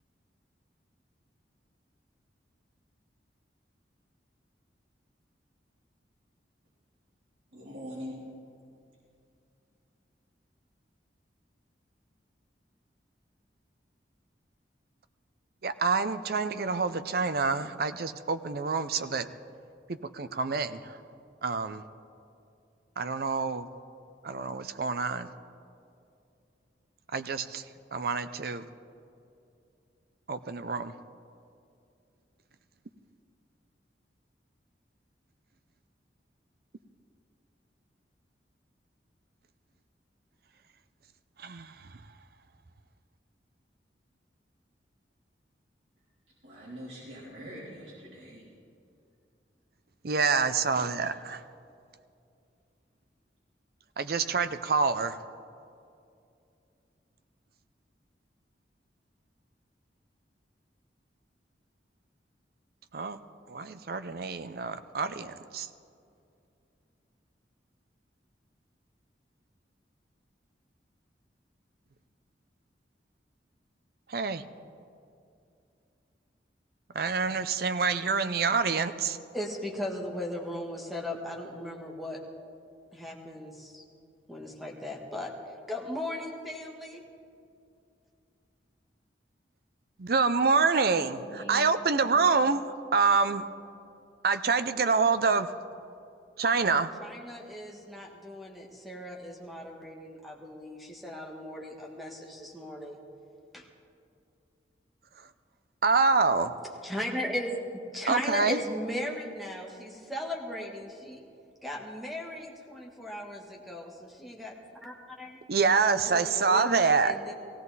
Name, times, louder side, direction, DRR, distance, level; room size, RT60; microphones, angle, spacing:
voice 1, 7.5-8.2 46.4-48.4 51.0-51.1 90.8-92.4, equal, 80° right, -8 dB, 3.5 m, -43 dB
voice 2, 15.6-19.3 19.9-21.0 21.4-21.8 23.0-23.7 24.2-25.3 27.1-27.6 27.9-28.7 30.3-30.9 41.4-41.8 50.0-51.4 54.0-55.2 62.9-63.2 63.5-65.7 74.1-74.4 76.9-79.2 90.0-92.6 92.9-93.5 94.2-95.5 96.4-96.9 105.8-106.5 108.1-108.6 115.5-117.1, right 4 dB, 55° right, 12 dB, 0.6 m, -27 dB
voice 3, 79.3-82.2 82.9-83.8 84.3-87.0 97.0-103.0 103.5-103.6 106.8-107.6 107.9-111.2 111.6-114.6 114.8-115.4 116.1-117.3, left 1 dB, ahead, -1 dB, 1.5 m, -37 dB
17.0 x 16.5 x 4.1 m, 2.5 s
head